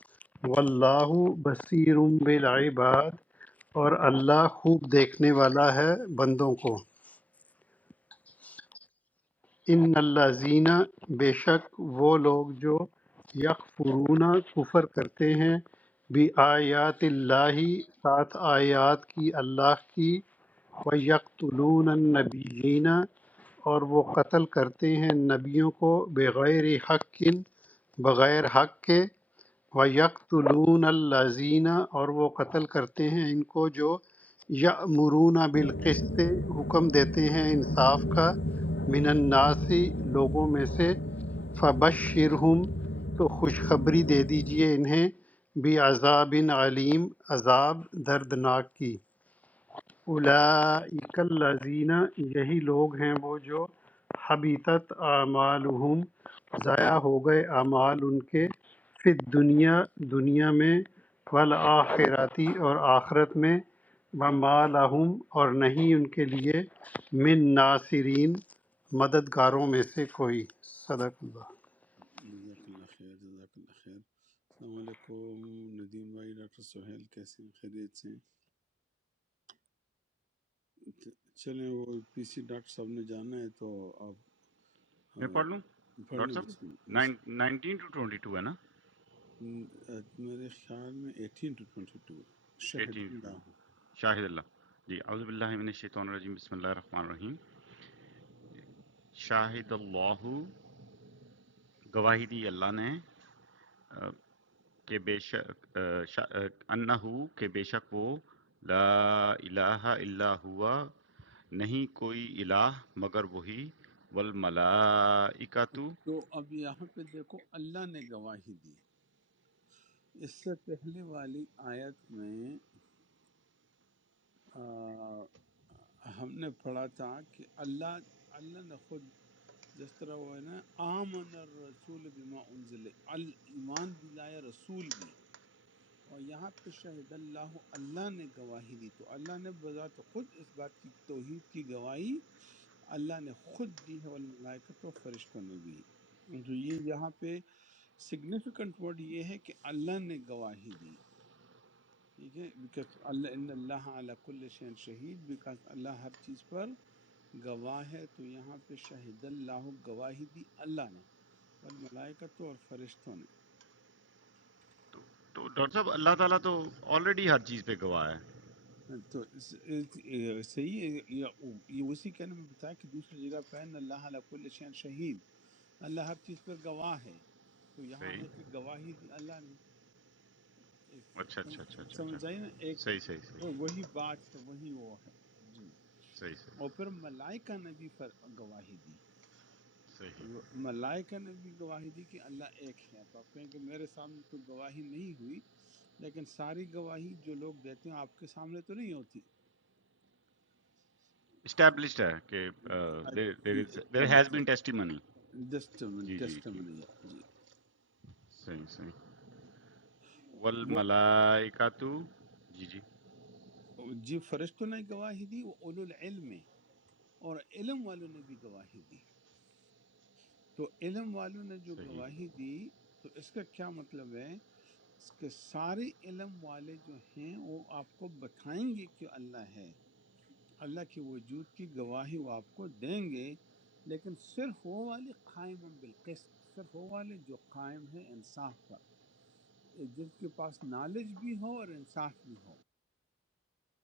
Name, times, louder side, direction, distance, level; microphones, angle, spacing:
voice 1, 0.4-3.1 3.7-6.8 8.4-8.5 9.7-12.9 13.3-15.6 16.1-20.2 20.7-23.1 23.6-27.4 28.0-29.1 29.7-34.0 34.5-38.4 38.9-41.0 41.6-42.7 43.2-45.1 45.6-49.0 49.7-49.8 50.1-53.7 54.1-58.5 59.0-60.9 61.3-63.6 64.1-68.4 68.9-71.5, left 1 dB, 10° left, 0.8 m, -25 dB
sound 1, 35.5-44.7, left 1 dB, 55° left, 4.3 m, -33 dB
voice 2, 72.0-74.3 74.6-78.2 80.8-84.2 85.1-85.4 86.0-87.1 89.4-92.3 92.6-93.5 116.1-118.8 119.7-122.6 124.5-125.3 125.7-128.1 128.3-129.1 129.7-135.1 136.1-145.9 146.3-151.0 152.2-156.8 157.3-161.0 161.6-163.3 164.3-164.4 164.8-164.9 168.9-177.2 177.8-179.6 180.6-182.8 183.4-185.0 185.4-185.7 186.0-186.2 186.5-189.0 190.2-199.2 201.3-201.4 202.6-204.4 205.3-207.2 210.0-210.8 213.6-216.6 217.2-219.0 220.2-220.3 220.6-222.7 223.0-229.7 230.6-233.4 233.9-236.3 236.6-238.8 239.7-242.6, right 1 dB, 40° right, 4.3 m, -44 dB
voice 3, 85.2-85.6 86.2-86.3 86.9-88.6 92.8-93.1 94.0-94.4 94.9-97.4 97.7-98.1 98.4-98.7 99.2-101.3 101.9-103.0 103.9-104.2 104.9-108.2 108.6-110.9 111.5-113.7 114.1-116.0 164.9-165.0 165.3-168.5 178.0-178.3 181.2-182.0 182.9-183.4 186.2-186.4 190.0-190.3 201.4-203.7 203.9-205.0 206.1-206.4 208.4-209.5 210.4-212.1 212.5-213.8 221.9-222.0, right 3 dB, 75° right, 2.1 m, -31 dB
head